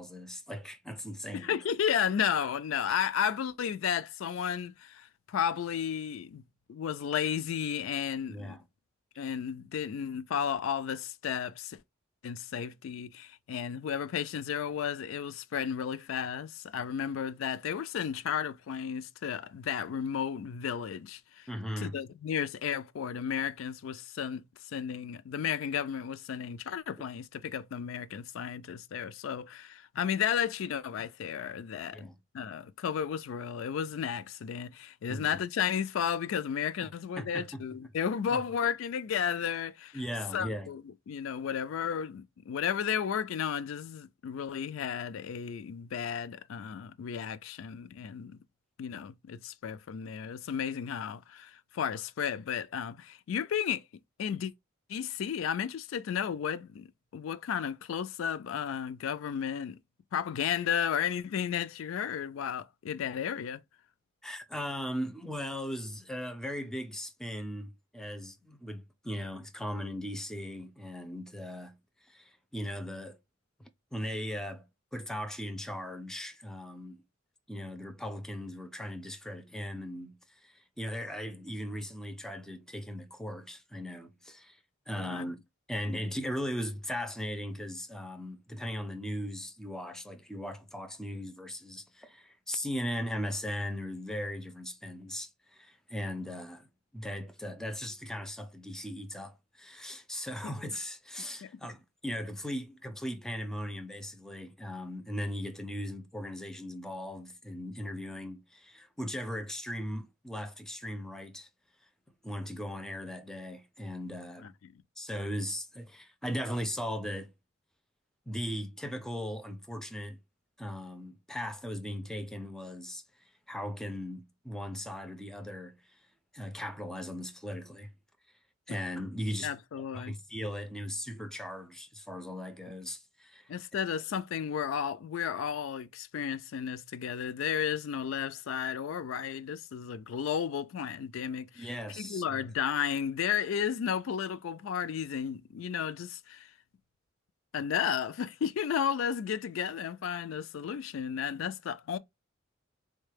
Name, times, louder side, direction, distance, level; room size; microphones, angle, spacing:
voice 1, 0.0-1.6 2.9-3.0 8.3-8.6 21.5-22.0 31.9-32.2 35.1-35.4 36.8-36.9 37.2-37.5 38.3-38.4 39.9-40.7 64.2-73.2 73.9-74.7 74.9-77.0 77.5-84.6 84.9-85.4 85.7-96.7 96.9-111.5 112.2-114.5 115.0-117.3 118.3-120.2 120.6-123.0 123.5-126.0 126.3-127.9 128.7-129.5 129.9-133.5 141.6-142.5, equal, 5° left, 0.4 m, -38 dB
voice 2, 1.3-6.4 6.7-8.6 9.2-11.8 12.2-21.5 21.8-32.1 32.3-40.0 40.3-48.4 48.8-53.8 54.2-54.5 54.9-56.9 57.1-59.8 60.1-63.6 85.0-85.3 101.2-101.5 129.4-130.2 133.5-141.7 142.0-146.5 147.5-152.0, left 8 dB, 80° left, 0.3 m, -33 dB
3.7 x 2.2 x 3.2 m
head